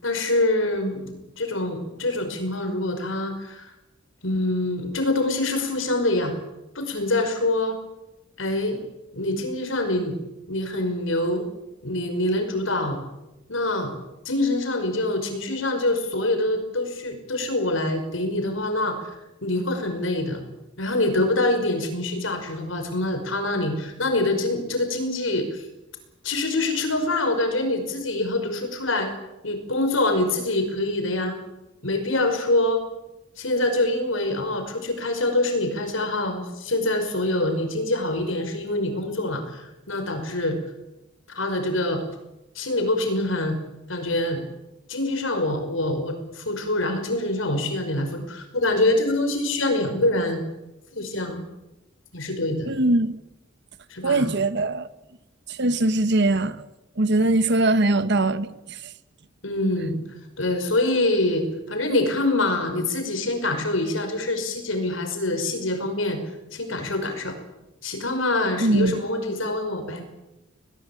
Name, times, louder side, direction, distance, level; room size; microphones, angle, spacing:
voice 1, 0.0-3.7 4.2-6.4 6.8-7.8 8.4-8.8 9.1-10.2 10.5-11.5 11.8-13.0 13.5-14.0 14.3-19.2 19.4-20.4 20.8-25.7 26.2-29.1 29.4-31.4 31.8-32.8 33.4-40.6 41.3-42.0 42.6-43.6 43.9-44.4 44.9-50.4 51.0-51.4 52.1-52.8 53.9-54.3 59.4-60.0 60.4-66.2 66.5-67.4 67.8-70.0, left 2 dB, 80° left, 5.3 m, -25 dB
voice 2, 52.7-53.1 54.0-54.9 55.5-56.6 57.0-58.9 68.6-69.0, right 2 dB, 60° right, 1.3 m, -21 dB
20.5 x 20.5 x 8.7 m
head